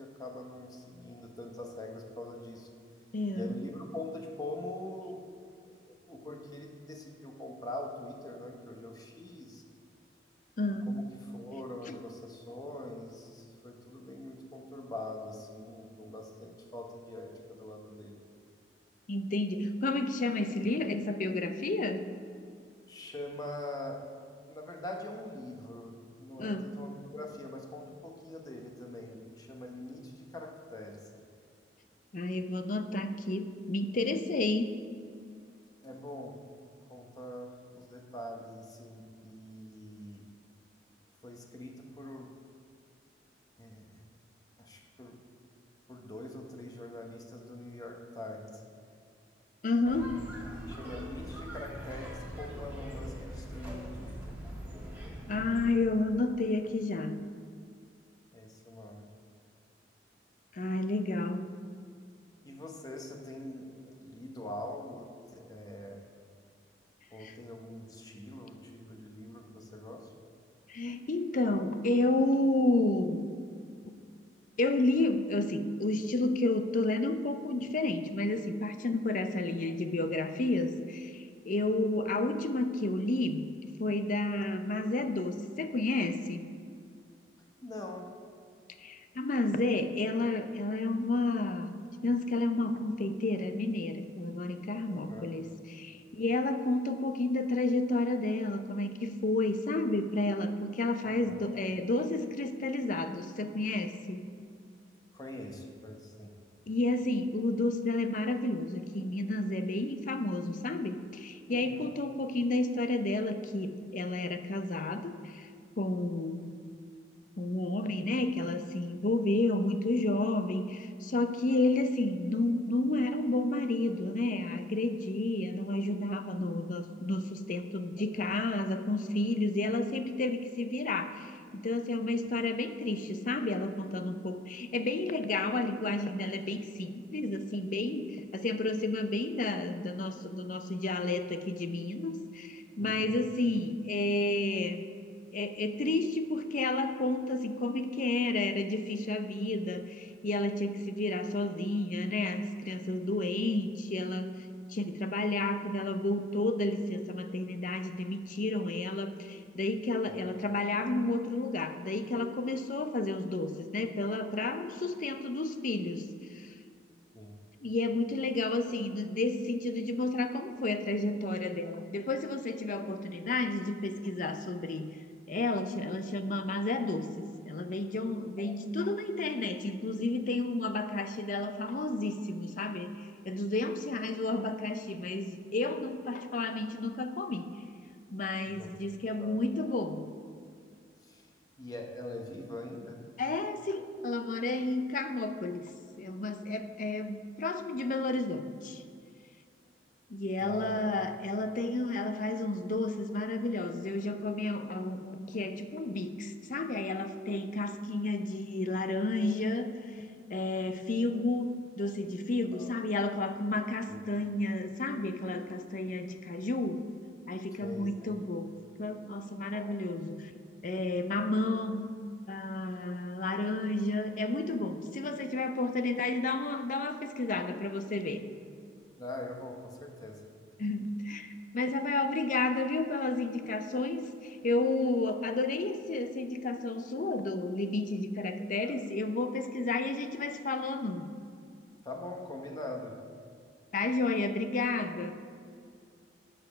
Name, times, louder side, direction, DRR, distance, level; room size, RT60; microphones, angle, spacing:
voice 1, 0.0-2.7 3.3-5.2 5.6-9.6 10.9-18.2 22.8-24.1 24.5-31.1 35.8-36.3 36.9-40.2 41.2-42.3 43.6-44.0 44.6-45.2 45.9-48.6 50.7-54.3 58.3-59.0 62.4-66.0 67.1-70.1 87.6-88.1 94.9-95.3 101.0-101.6 105.1-106.3 111.5-111.9 128.0-128.2 142.8-143.2 160.1-160.2 167.1-167.3 178.4-178.5 188.5-188.7 189.2-189.4 191.0-191.3 191.6-193.0 200.4-200.8 212.5-212.7 213.1-213.3 213.9-214.0 217.6-218.1 219.5-219.7 229.0-230.2 238.4-238.8 241.8-243.0, left 1 dB, 20° left, 2 dB, 1.0 m, -43 dB
voice 2, 3.1-3.6 10.6-10.9 11.9-12.0 19.1-22.1 26.4-26.7 32.1-34.8 49.6-50.1 55.3-57.2 60.5-61.5 67.2-67.3 70.7-73.3 73.8-74.0 74.6-86.5 88.8-104.2 106.7-115.5 115.8-116.5 117.4-145.0 145.3-154.4 154.7-166.5 167.6-174.9 175.3-187.6 188.1-190.1 193.2-195.7 196.0-198.8 200.1-210.0 210.3-216.9 217.3-220.3 220.6-222.0 222.3-228.2 230.6-241.1 243.7-245.1, left 2 dB, 50° left, 10 dB, 0.5 m, -31 dB
sound 1, 49.8-55.7, equal, 10° right, 1.6 m, -42 dB
7.6 x 6.7 x 6.0 m, 2.2 s
head